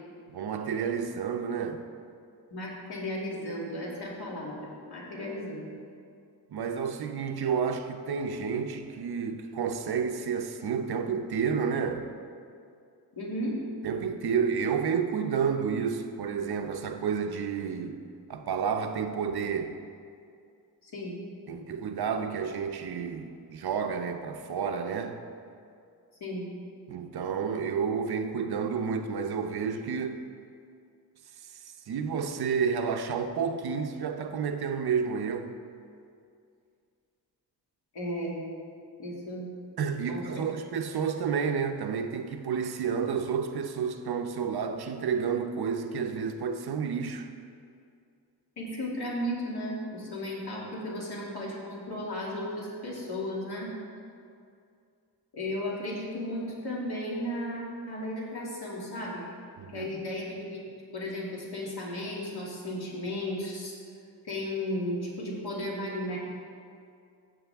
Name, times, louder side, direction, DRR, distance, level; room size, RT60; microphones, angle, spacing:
voice 1, 0.3-1.8 6.5-12.1 13.8-18.0 18.3-19.7 21.5-25.2 26.9-30.2 31.5-35.5 39.8-47.3 59.6-60.0, right 6 dB, 65° right, 6 dB, 0.7 m, -30 dB
voice 2, 2.5-5.7 13.2-13.6 20.8-21.2 21.5-21.6 26.2-26.4 37.9-38.4 39.0-39.5 40.1-40.2 48.6-53.7 55.3-59.3 59.7-60.6 60.9-63.7 64.2-66.2, left 1 dB, 65° left, -4 dB, 2.5 m, -35 dB
14.5 x 7.3 x 3.5 m, 2.4 s
wide cardioid pair, 150°, 41 cm